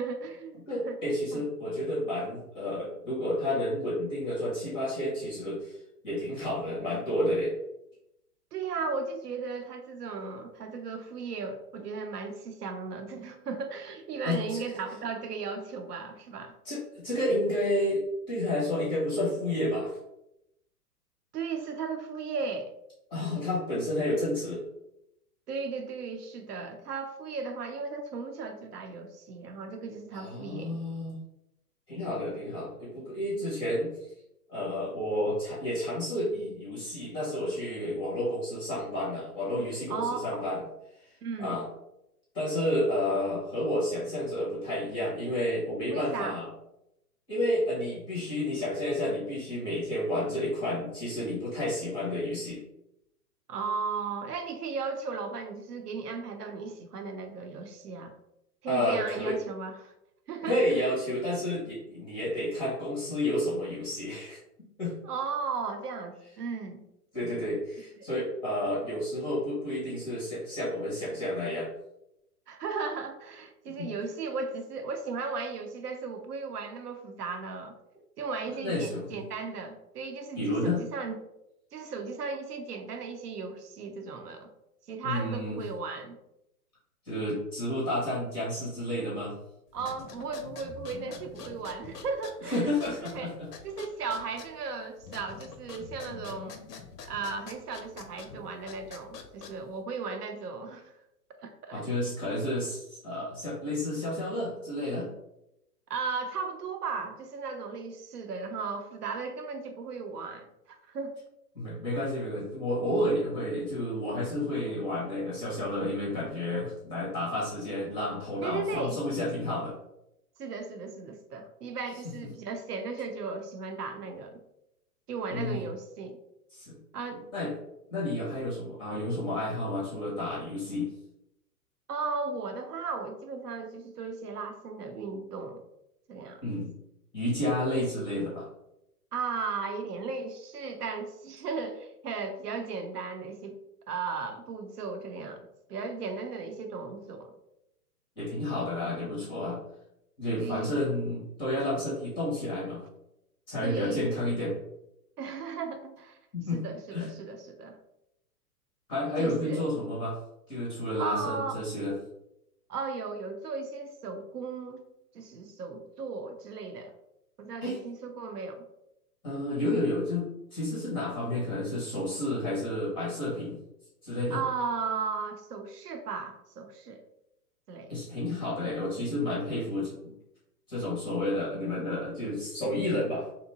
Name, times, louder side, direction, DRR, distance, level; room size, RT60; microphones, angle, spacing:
voice 1, 0.0-1.0 1.3-1.4 8.5-16.6 21.3-22.7 25.5-30.8 39.9-40.5 41.2-41.6 45.9-46.4 53.5-58.1 58.6-59.9 60.3-60.9 65.0-66.9 68.0-68.1 72.5-77.8 78.2-81.2 81.7-84.5 84.9-86.2 89.7-92.7 93.0-93.3 93.6-96.6 97.1-100.9 101.4-101.8 105.9-111.1 118.4-119.0 120.4-124.4 125.1-126.2 126.9-127.2 131.9-135.6 136.1-136.4 139.1-143.6 143.9-147.3 150.4-150.8 153.6-154.2 155.2-156.2 156.5-157.8 159.2-159.6 161.0-161.5 162.7-164.9 165.1-166.9 167.4-168.6 174.3-177.0 177.7-177.9, right 4 dB, 75° right, 6 dB, 0.6 m, -36 dB
voice 2, 0.7-5.8 6.0-7.5 14.2-14.6 16.6-18.0 18.3-19.9 23.1-24.6 30.1-31.1 31.9-33.9 34.5-40.6 41.4-41.6 42.3-46.5 47.3-52.6 58.7-59.3 60.4-64.4 64.8-65.0 67.1-71.7 73.8-73.9 78.6-79.2 80.4-80.8 85.0-85.6 87.1-89.4 92.5-93.3 101.7-105.1 111.6-119.8 125.3-125.6 126.5-126.8 127.1-127.5 127.9-130.9 136.4-136.7 137.1-138.5 148.2-149.6 150.2-152.8 153.5-154.6 156.3-156.6 156.9-157.1 158.9-160.2 160.5-161.9 167.6-167.8 169.2-173.6 174.0-174.4 177.9-180.1 180.7-183.3, left 1 dB, 10° left, -7 dB, 0.5 m, -31 dB
sound 1, 89.7-99.8, left 5 dB, 75° left, 0.6 m, -46 dB
2.7 x 2.1 x 2.7 m, 0.84 s
figure-of-eight pair, 120°, 48 cm